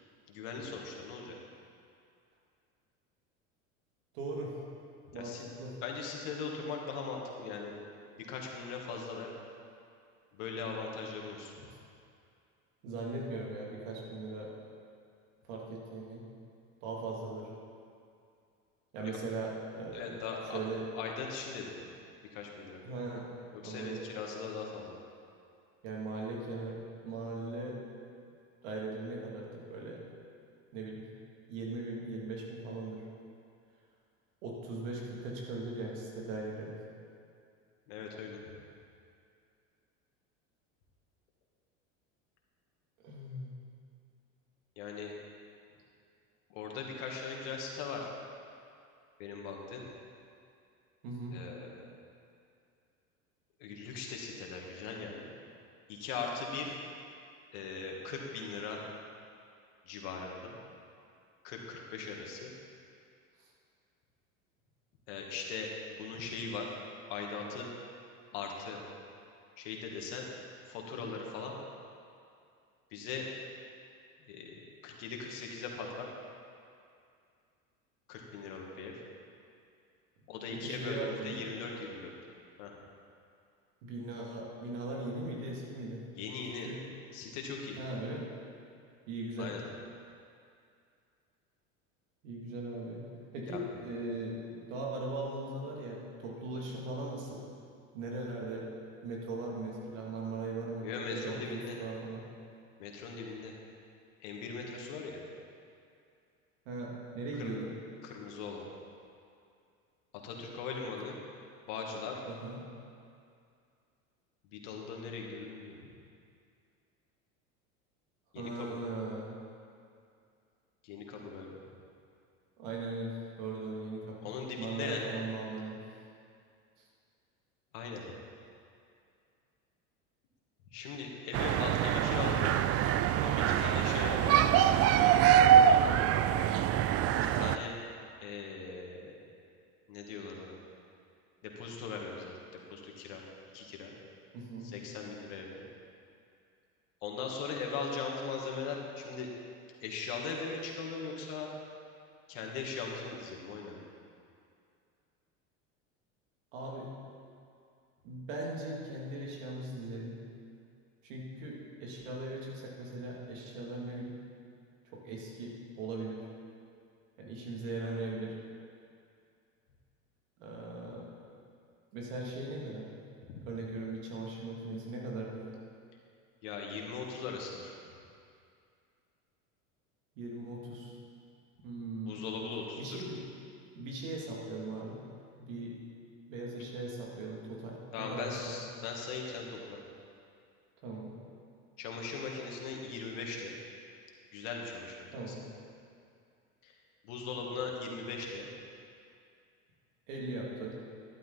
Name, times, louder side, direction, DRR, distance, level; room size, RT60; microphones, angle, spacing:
voice 1, 0.3-1.3 5.1-5.4 5.8-7.8 8.2-9.3 10.3-11.7 19.0-19.1 19.9-20.6 20.9-21.7 22.3-22.8 23.5-25.0 37.9-38.4 44.8-45.1 46.5-48.1 49.2-49.8 51.3-51.7 53.6-55.3 55.9-56.8 57.5-58.8 59.8-60.6 61.4-62.5 65.1-66.7 67.1-67.7 68.3-68.8 69.6-70.3 70.7-71.6 72.9-73.3 74.3-74.5 74.8-76.1 78.1-79.0 80.3-82.1 82.6-82.7 86.1-86.7 87.1-87.8 89.4-89.6 93.5-93.6 100.8-101.8 102.8-103.6 104.2-105.2 107.4-107.5 108.0-108.6 110.2-111.2 111.7-112.2 114.5-115.9 118.3-118.8 120.8-121.6 124.2-125.1 127.7-128.0 130.7-132.5 133.2-134.8 137.2-137.7 138.2-139.1 139.9-140.6 141.4-142.4 142.7-143.2 143.5-143.9 144.7-145.5 147.0-149.3 149.8-151.5 152.3-153.9 173.2-173.4 176.4-177.7 182.1-183.0 187.9-189.8 191.8-193.5 194.3-195.3 196.6-196.7 197.0-198.5, left 5 dB, 65° left, 0 dB, 2.2 m, -39 dB
voice 2, 4.1-4.5 5.1-5.7 11.7-11.8 12.8-14.5 15.5-16.2 16.8-17.5 18.9-20.2 20.5-20.9 22.8-23.3 23.6-24.0 25.8-26.8 27.0-27.8 28.6-30.0 30.7-31.1 31.5-33.0 34.4-36.8 43.0-43.6 51.0-51.4 80.6-81.5 83.8-86.0 86.6-86.8 87.8-88.3 89.1-89.5 92.2-93.0 93.3-97.4 97.9-98.6 99.0-102.2 106.6-107.7 112.3-112.6 118.3-119.3 122.6-123.1 123.4-124.2 124.6-125.8 126.8-126.9 144.3-144.7 156.5-156.9 158.0-160.2 161.0-164.1 164.8-166.3 167.2-168.3 170.4-171.0 171.9-172.9 173.5-175.4 180.2-180.9 181.6-182.2 182.8-183.2 183.7-185.0 185.4-185.8 186.3-188.6 190.8-191.1 195.1-195.4 200.1-200.7, right 2 dB, 70° right, -2 dB, 2.9 m, -39 dB
sound 1, 131.3-137.6, right 9 dB, 40° right, 0.5 m, -25 dB
12.0 x 11.5 x 4.2 m, 2.4 s
hypercardioid pair, 90°, 39 cm